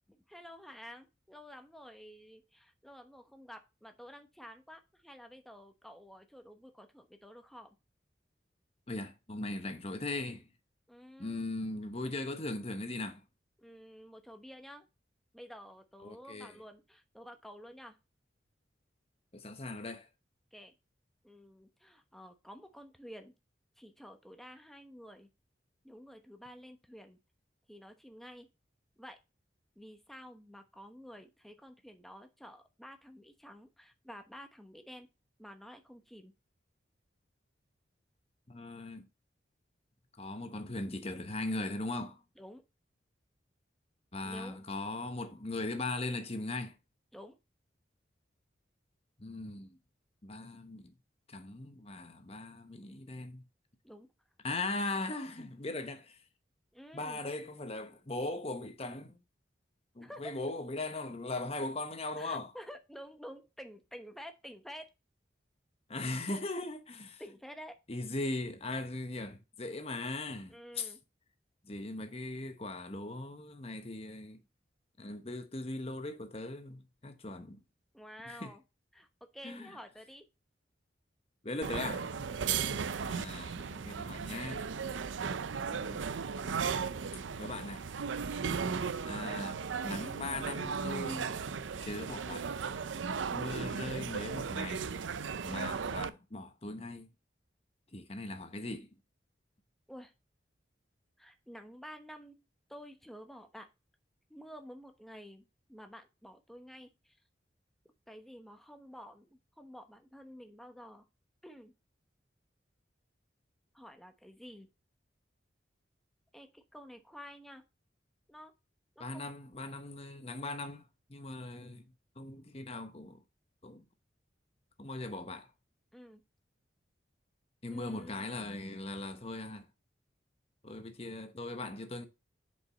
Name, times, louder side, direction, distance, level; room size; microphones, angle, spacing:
voice 1, 0.1-7.8 10.9-11.4 13.6-14.8 15.3-18.0 20.5-20.7 21.2-23.3 23.8-25.3 25.8-27.2 27.7-28.5 29.0-29.2 29.8-35.1 35.4-36.3 42.4-42.6 44.2-44.6 47.1-47.4 53.8-54.1 56.7-57.2 60.0-60.3 62.2-64.9 67.2-67.8 70.5-71.0 77.9-78.6 78.9-80.3 82.3-82.6 84.8-85.2 99.9-100.1 101.2-102.4 102.7-103.7 104.3-107.2 108.1-111.0 111.4-111.7 113.7-114.7 116.3-117.6 118.3-118.5 119.0-119.3 125.9-126.2 127.7-128.4, equal, ahead, 1.0 m, -51 dB
voice 2, 8.9-10.5 11.2-13.2 16.0-16.6 19.3-20.1 38.5-39.1 40.2-42.2 44.1-46.8 49.2-49.8 50.2-50.9 51.3-53.4 54.4-56.2 56.9-59.2 59.9-62.5 65.9-67.2 67.9-70.9 71.7-74.4 75.0-77.6 78.2-78.5 79.4-79.8 81.4-82.1 83.1-84.7 85.7-86.0 87.4-87.8 89.1-91.4 91.8-92.5 93.3-94.9 95.4-97.1 97.9-98.9 119.0-121.8 122.2-123.2 123.6-123.8 124.8-125.5 127.6-129.7 130.6-132.1, left 2 dB, 35° left, 1.0 m, -39 dB
sound 1, 81.6-96.1, right 6 dB, 90° right, 0.5 m, -36 dB
6.9 x 5.3 x 4.0 m
head